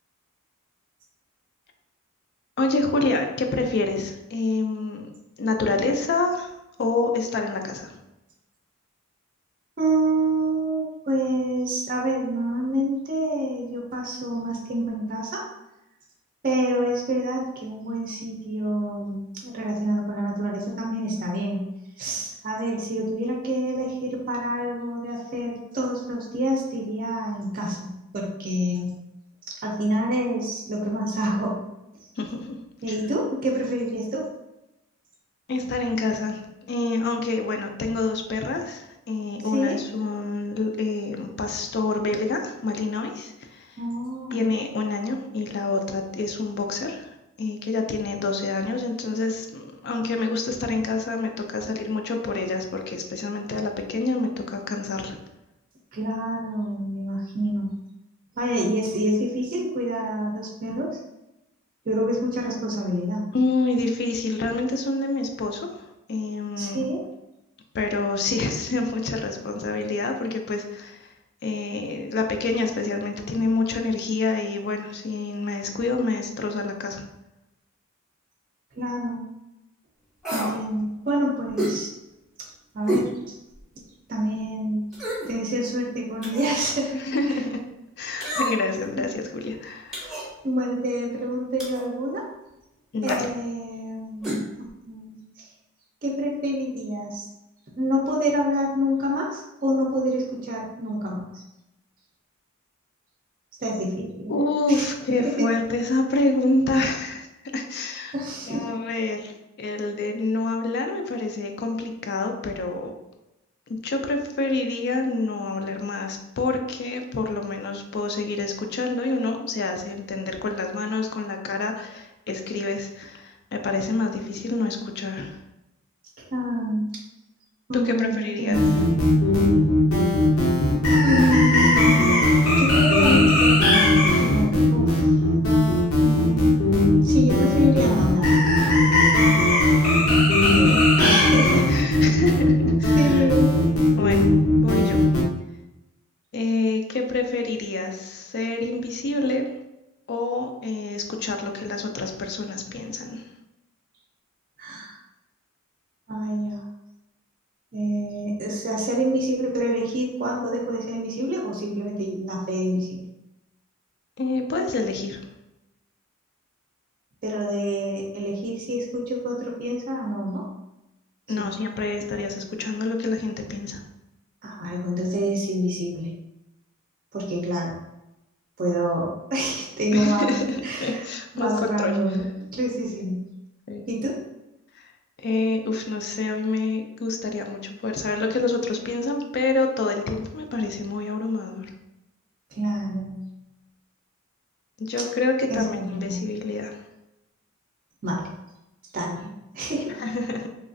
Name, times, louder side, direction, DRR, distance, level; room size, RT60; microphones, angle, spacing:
voice 1, 2.6-5.1 5.4-6.5 6.8-8.0 32.2-32.6 32.9-33.0 35.5-43.8 44.3-55.2 63.3-66.9 67.7-71.1 71.4-77.0 86.9-87.6 88.0-90.1 92.9-93.3 104.3-107.3 107.5-108.1 108.5-112.9 113.7-125.4 127.7-128.6 140.6-141.2 141.5-143.3 144.0-145.1 146.3-149.5 150.1-153.2 164.2-165.2 171.3-173.8 179.9-182.0 183.0-183.1 183.7-183.9 184.7-184.9 185.2-191.7 194.8-196.8 200.0-200.5, left 3 dB, 50° left, 5 dB, 0.4 m, -27 dB
voice 2, 9.8-15.4 16.4-21.7 22.0-29.0 29.5-31.6 32.8-34.3 39.4-39.8 43.8-44.4 55.9-57.7 58.3-61.0 61.9-63.2 66.6-67.0 78.7-79.2 80.3-81.9 82.7-83.4 84.1-84.8 85.3-86.9 88.9-89.1 90.4-92.2 93.0-94.4 94.9-95.2 96.0-97.2 97.8-101.3 103.6-104.4 104.7-104.9 105.2-105.5 108.1-108.7 126.2-127.0 127.7-128.9 131.0-132.2 132.6-135.2 136.0-136.5 137.0-138.4 140.5-141.6 143.0-143.5 154.6-155.0 156.1-156.6 157.7-163.0 167.2-170.5 171.4-171.5 174.4-176.1 177.1-177.8 178.6-180.4 180.6-181.0 181.3-183.2 183.9-184.2 192.5-193.2 195.5-196.2 198.0-198.3 198.9-199.9, equal, 40° right, -1 dB, 0.5 m, -27 dB
sound 1, 80.2-80.6 81.6-81.8 82.9-83.1 83.6-83.7 84.9-85.3 86.2-86.6 88.2-88.8 89.9-90.3 91.6-91.9 93.0-93.3 94.2-94.4 94.7-94.8, right 1 dB, 5° right, 0.7 m, -28 dB
sound 2, 128.5-145.2, left 1 dB, 80° left, 0.7 m, -18 dB
3.0 x 2.3 x 2.5 m, 0.91 s
head